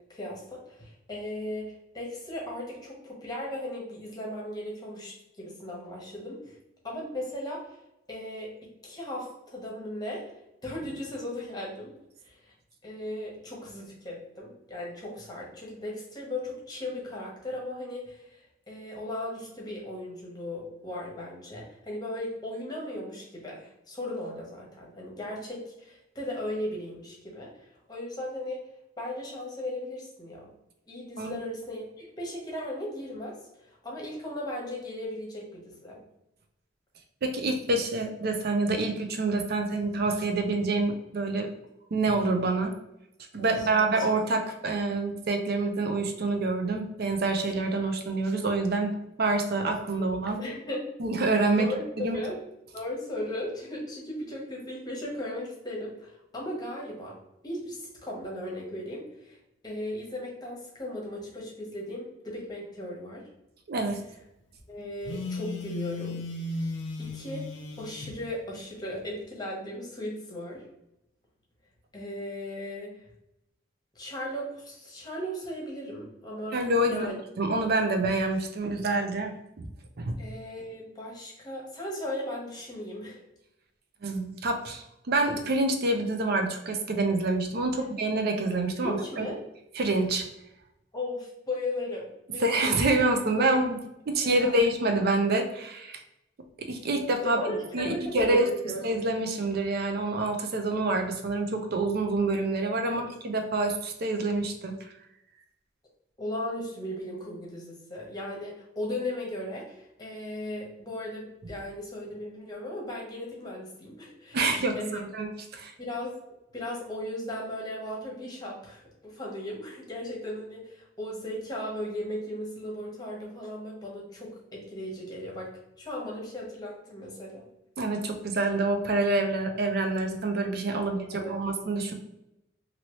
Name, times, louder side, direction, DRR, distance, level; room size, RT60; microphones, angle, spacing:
voice 1, 0.1-6.6 6.8-7.7 8.1-8.5 8.8-10.3 10.6-11.9 12.2-12.4 12.8-18.4 18.7-28.6 29.0-30.5 30.9-33.4 33.8-36.0 43.4-43.9 50.0-50.1 50.4-50.9 51.5-52.4 52.7-57.2 57.4-59.4 59.6-63.2 64.7-66.2 67.0-67.4 67.8-70.7 71.9-73.0 73.9-76.6 76.9-77.2 80.2-83.2 87.8-87.9 88.8-89.4 90.9-92.8 93.4-93.5 94.2-94.4 97.2-98.8 102.8-103.1 106.2-114.4 114.8-115.0 115.8-116.2 116.5-125.5 125.8-127.5 130.7-130.9 131.1-131.3, left 1 dB, 20° left, -3 dB, 1.0 m, -37 dB
voice 2, 37.2-41.5 41.9-42.7 43.3-50.4 51.0-51.7 52.0-52.2 63.7-64.0 76.5-77.1 77.4-79.3 80.0-80.2 84.0-89.2 89.8-90.3 92.4-93.8 94.1-96.0 96.6-97.4 97.7-98.5 98.8-104.7 114.3-115.7 127.8-131.9, right 2 dB, 55° right, 5 dB, 0.5 m, -27 dB
Telephone, 65.0-68.2, left 2 dB, 70° left, 0.5 m, -35 dB
2.9 x 2.7 x 3.0 m, 0.85 s
head